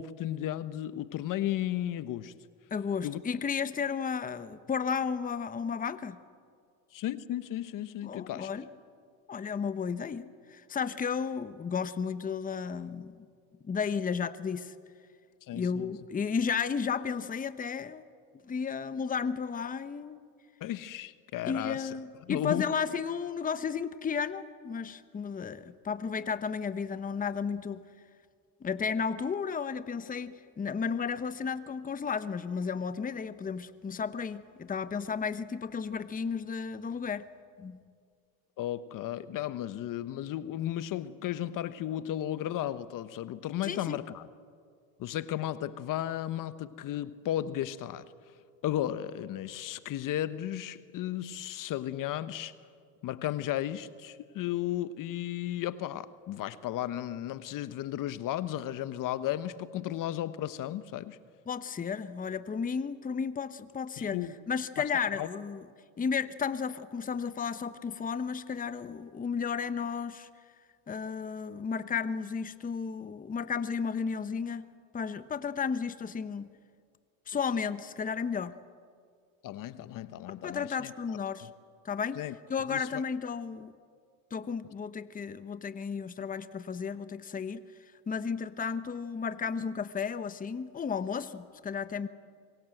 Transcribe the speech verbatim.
oportunidade de, o torneio em agosto. Agosto. Eu... E querias ter uma, pôr lá uma, uma banca? Sim, sim, sim, sim, sim. O que é que achas? Olha, olha, é uma boa ideia. Sabes que eu gosto muito da, da ilha, já te disse. Sim, eu, sim, sim. E, já, e já pensei até podia mudar-me para lá e, e, e fazer lá assim um negóciozinho pequeno, mas para aproveitar também a vida, não nada muito. Até na altura, olha, pensei, mas não era relacionado com, com gelados, mas, mas é uma ótima ideia, podemos começar por aí. Eu estava a pensar mais em tipo aqueles barquinhos de, de aluguer. Ok, não, mas, mas, eu, mas só quero juntar aqui o útil ao agradável, tá a perceber? O torneio está marcado. Eu sei que a malta que vai é a malta que pode gastar. Agora, se quiseres, se alinhares, marcamos já isto eu, e opá, vais para lá, não, não precisas de vender os gelados, arranjamos lá alguém, mas para controlares a operação, sabes? Pode ser, olha, por mim, por mim pode, pode ser, mas se calhar, em vez, estamos a, como estamos a falar só por telefone, mas se calhar o, o melhor é nós uh, marcarmos isto, marcarmos aí uma reuniãozinha para, para tratarmos disto assim, pessoalmente, se calhar é melhor. Está bem, está bem, está bem. Tá para tratar dos pormenores, está bem? Sim, eu agora também estou, estou com, vou ter que, vou ter aí uns trabalhos para fazer, vou ter que sair, mas entretanto marcamos um café ou assim, ou um almoço, se calhar até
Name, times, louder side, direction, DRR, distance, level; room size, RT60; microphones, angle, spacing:
voice 1, 0.0-2.3 3.0-3.2 6.9-8.5 15.5-15.9 20.6-21.9 22.3-22.7 38.6-44.3 45.0-48.1 48.6-52.5 53.0-61.2 64.0-64.3 64.8-64.9 65.1-65.3 79.4-81.2 82.1-82.4 82.7-83.0, left 12 dB, 50° left, 14 dB, 1.1 m, -34 dB
voice 2, 2.7-6.2 8.0-8.7 9.3-13.2 13.6-14.7 15.5-18.0 18.4-20.2 21.4-27.8 28.6-37.3 37.6-37.8 43.6-44.0 61.5-65.6 66.0-70.3 70.9-74.7 74.9-76.5 77.3-78.6 80.3-81.5 81.8-82.2 82.5-83.7 84.3-87.6 88.1-92.1, left 6 dB, 20° left, 13 dB, 1.0 m, -33 dB
26.0 x 23.0 x 7.9 m, 2.1 s
supercardioid pair, 100°, 41 cm